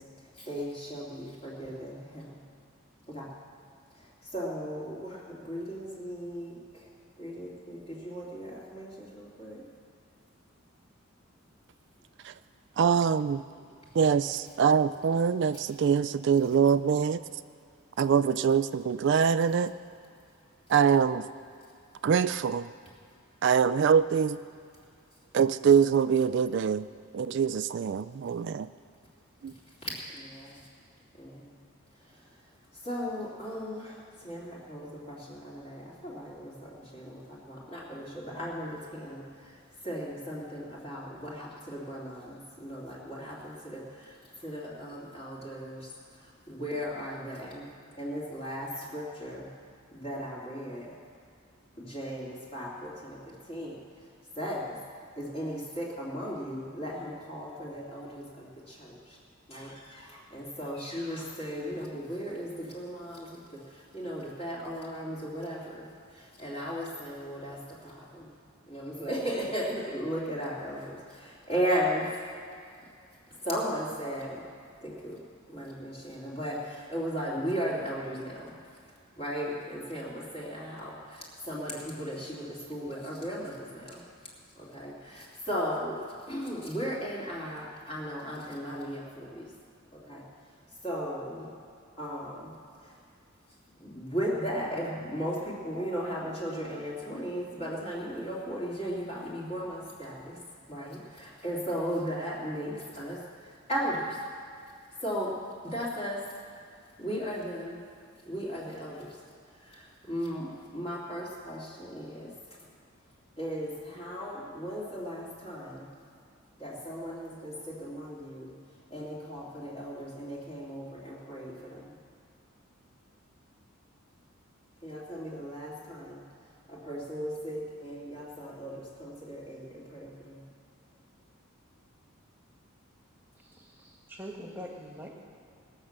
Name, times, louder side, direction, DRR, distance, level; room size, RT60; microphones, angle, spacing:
voice 1, 0.0-2.4 3.1-3.3 3.9-9.7 13.6-13.7 15.5-15.6 29.7-30.7 31.1-31.6 31.9-49.5 49.9-51.0 51.8-54.1 54.3-54.8 55.2-59.2 59.5-68.3 68.7-72.6 73.3-74.5 74.8-75.2 75.5-78.5 79.2-84.1 84.5-89.5 89.9-90.5 90.8-91.5 92.0-93.0 93.8-100.4 100.7-104.3 105.0-106.4 106.7-107.9 108.2-109.2 109.5-112.7 113.4-115.9 116.6-121.9 124.8-130.4, equal, 30° left, -6 dB, 2.9 m, -37 dB
voice 2, 12.8-13.4 13.9-17.2 18.0-19.7 20.7-21.3 22.0-22.7 23.4-24.4 25.3-26.9 27.1-28.7 29.4-29.5, right 7 dB, 55° right, 14 dB, 0.3 m, -24 dB
voice 3, 133.3-135.1, equal, 10° right, -1 dB, 1.7 m, -44 dB
20.0 x 7.4 x 6.6 m, 2.3 s
head